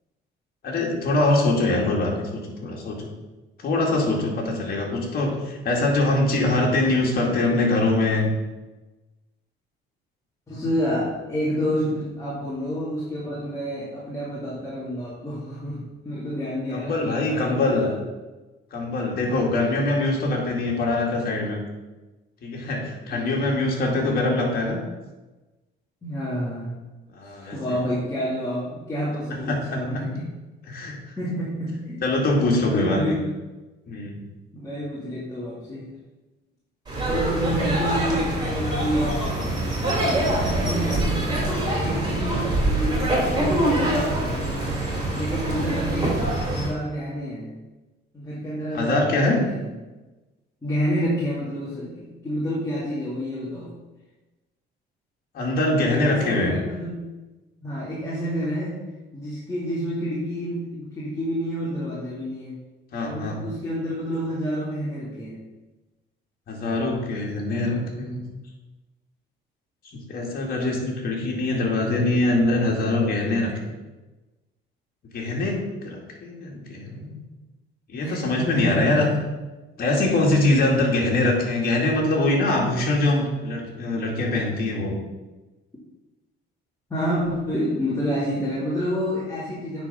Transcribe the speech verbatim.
अरे थोड़ा और सोचो यार, कोई बात नहीं, सोचो, थोड़ा सोचो, थोड़ा सा सोचो, पता चलेगा कुछ तो। ऐसा जो हम ची- हर दिन यूज करते हैं अपने घरों में। उस एक दो आप बोलो, उसके बाद मैं अपने आप बताता रहूंगा आपको। मेरे को ध्यान नहीं आ रहा, कंबल एक भाई, और कंबल। बोलो आप। कंबल देखो, गर्मियों में हम यूज तो करते नहीं है, पड़ा रहता है साइड में। ठीक है। ठंडियों में हम यूज करते हैं तो गर्म लगता है ना। हाँ। हाँ वाह वैसे। भाई, क्या जवाब, क्या क्वेश्चन पूछा आपने। चलो तुम पूछ लो, कोई चलो बात मैं नहीं। भी हम्म। मैं भी पूछ लेता हूँ आपसे। कि एक अंदर हजार गहने हैं, घर के अंदर हजार हजार क्या है? गहने हैं। गहने रखे हैं मतलब उस कि मतलब क्या चीज है वो, ये बताओ। अंदर एक गहने रखे ऐसा हुए घर हैं? है मतलब, हाँ एक ऐसा घर है जिसकी जिसमें खिड़की खिड़की भी नहीं है और दरवाजा भी नहीं है, हाँ और हाँ। उसके अंदर मतलब हजारों गहने रखे हैं। हजारों गहने रखे हैं। ऐसा घर जिसमें खिड़की नहीं है, दरवाजे नहीं है, अंदर हजारों गहने रखे हैं। गहने रखे हैं, गहने। ये तो समझ में नहीं आ रहा यार। ऐसी कौन सी चीज है अंदर गहने रखे हैं? गहने मतलब वही ना, आभूषण जो हम लड़की लड़कियां पहनती हैं वो। हाँ ब- मतलब ऐसी तरह, मतलब वो ऐसी चीज है।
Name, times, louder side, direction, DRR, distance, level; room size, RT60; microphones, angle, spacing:
voice 1, 0.6-3.1 3.6-8.3 16.7-17.9 18.7-21.6 22.4-24.8 27.1-27.6 29.5-29.8 30.7-31.0 32.0-33.2 33.9-34.2 48.7-49.4 55.3-56.5 62.9-63.4 66.5-68.2 70.1-73.7 75.1-75.6 75.8-77.2 77.9-79.1 79.8-84.9, left 2 dB, 50° left, -1 dB, 2.3 m, -23 dB
voice 2, 10.5-17.9 23.1-23.6 26.0-26.7 27.2-30.3 31.2-32.0 32.6-33.3 34.5-35.9 36.9-39.4 39.9-44.7 45.1-47.6 48.1-49.7 50.6-53.7 55.9-57.0 57.6-58.8 59.1-62.5 63.0-65.4 78.0-79.1 80.5-80.6 86.9-89.9, equal, 15° left, -9 dB, 2.4 m, -29 dB
sound 1, 36.9-46.7, right 1 dB, 20° right, 2.9 m, -24 dB
9.4 x 4.3 x 5.7 m, 1.1 s
cardioid pair, 120°, 19 cm